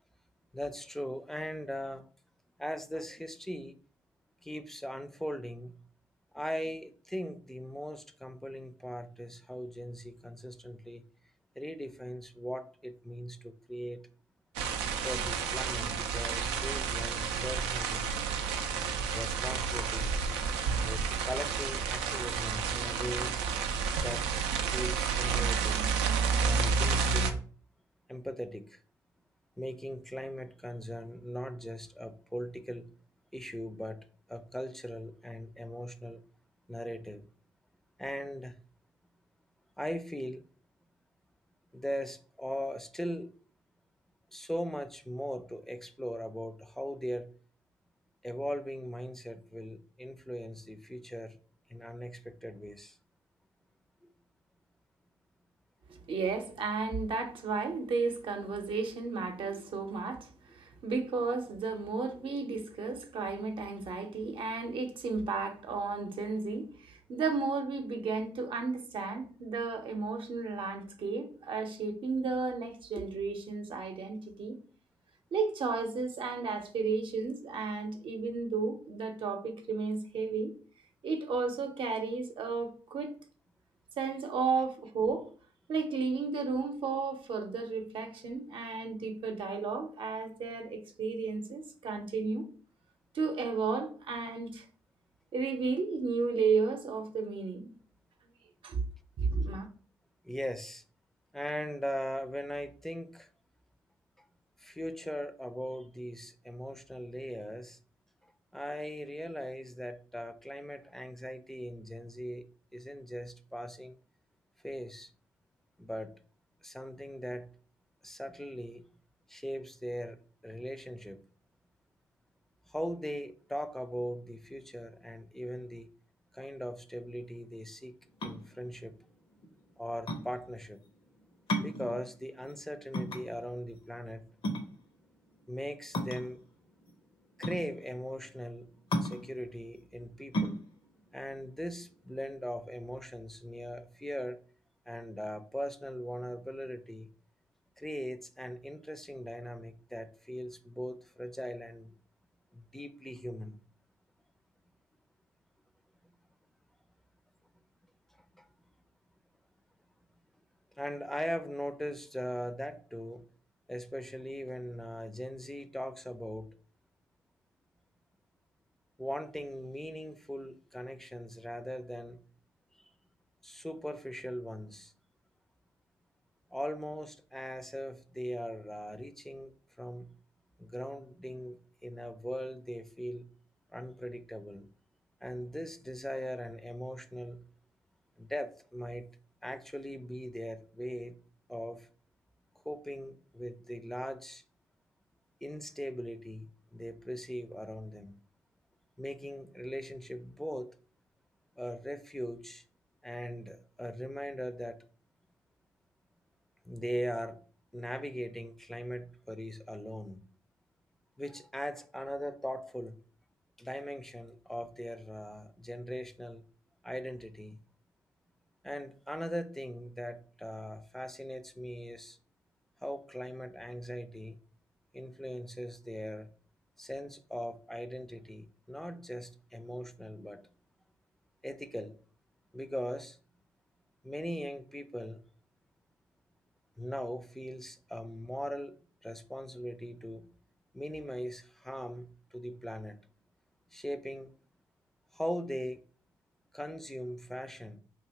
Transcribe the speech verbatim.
That's true. And uh, as this history keeps unfolding, I think the most compelling part is how Gen Z consistently redefines what it means to create for the planet because they blend personal responsibility with collective activism in a way that feels innovative and deeply empathetic, making climate concern not just a political issue but a cultural and emotional narrative. And I feel there's uh, still so much more to explore about how their evolving mindset will influence the future in unexpected ways. Yes, and that's why this conversation matters so much because the more we discuss climate anxiety and its impact on Gen Z, the more we begin to understand the emotional landscape uh, shaping the next generation's identity, like choices and aspirations. And even though the topic remains heavy, it also carries a quite sense of hope, like leaving the room for further reflection and deeper dialogue as their experiences continue to evolve and reveal new layers of the meaning. Ma? Yes, and uh, when I think future about these emotional layers, I realize that uh, climate anxiety in Gen Z isn't just passing phase, but something that subtly shapes their relationship, how they talk about the future, and even the kind of stability they seek in friendship or partnership. Because the uncertainty around the planet makes them crave emotional security in people. And this blend of emotions near fear and uh, personal vulnerability creates an interesting dynamic that feels both fragile and deeply human. And I have noticed uh, that too, especially when uh, Gen Z talks about wanting meaningful connections rather than superficial ones, almost as if they are uh, reaching from grounding in a world they feel unpredictable. And this desire and emotional depth might actually be their way of coping with the large instability they perceive around them, making relationship both a refuge and a reminder that they are navigating climate worries alone, which adds another thoughtful dimension of their uh, generational identity. And another thing that uh, fascinates me is how climate anxiety influences their sense of identity, not just emotional but ethical, because many young people now feels a moral responsibility to minimize harm to the planet, shaping how they consume fashion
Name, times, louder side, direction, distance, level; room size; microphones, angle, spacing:
voice 1, 0.5-2.1 2.6-3.8 4.4-5.8 6.3-11.0 11.6-14.0 15.0-18.1 19.1-20.1 20.8-23.3 23.9-24.3 24.6-25.8 26.4-27.5 28.1-28.8 29.6-32.9 33.3-36.2 36.7-37.2 38.0-38.6 39.8-40.4 41.7-43.3 44.3-47.3 48.2-51.4 51.7-53.0 54.0-54.1 99.6-99.7 100.2-100.8 101.3-103.3 104.2-104.3 104.6-107.8 108.2-112.5 112.7-113.9 114.6-115.1 115.8-116.1 116.6-117.5 118.0-118.9 119.3-121.2 122.7-125.9 126.3-128.0 128.2-129.0 129.8-130.8 131.6-134.2 135.5-136.4 137.4-138.7 139.0-140.6 141.1-144.4 144.9-147.1 147.8-152.0 152.5-153.6 158.3-158.5 160.7-163.2 163.7-166.5 169.0-172.2 172.8-172.9 173.4-174.9 176.5-179.5 179.8-180.1 180.6-183.3 183.7-184.7 185.2-187.4 188.2-189.1 189.4-191.2 191.5-191.9 192.6-194.4 195.4-198.1 199.0-200.7 201.6-202.6 203.0-204.8 206.7-207.4 207.7-210.2 211.2-212.9 213.6-216.4 216.8-217.6 218.6-222.2 222.8-224.4 224.9-226.3 226.8-230.4 231.4-231.9 232.5-233.2 234.0-235.2 236.8-238.8 239.0-240.2 240.7-243.0 243.7-244.3 245.1-245.8 246.5-247.8, equal, 5° left, 0.5 m, -40 dB
sound 1, 14.6-27.3, right 5 dB, 85° right, 0.4 m, -31 dB
voice 2, 55.9-74.6 75.3-80.5 81.0-83.1 84.0-85.3 85.7-92.4 93.1-94.6 95.3-97.8 98.6-98.8 99.2-99.7, right 4 dB, 65° right, 0.7 m, -33 dB
sound 2, 128.0-142.4, equal, 65° left, 0.8 m, -36 dB
2.7 x 2.4 x 4.2 m
hypercardioid pair, 45°, 10 cm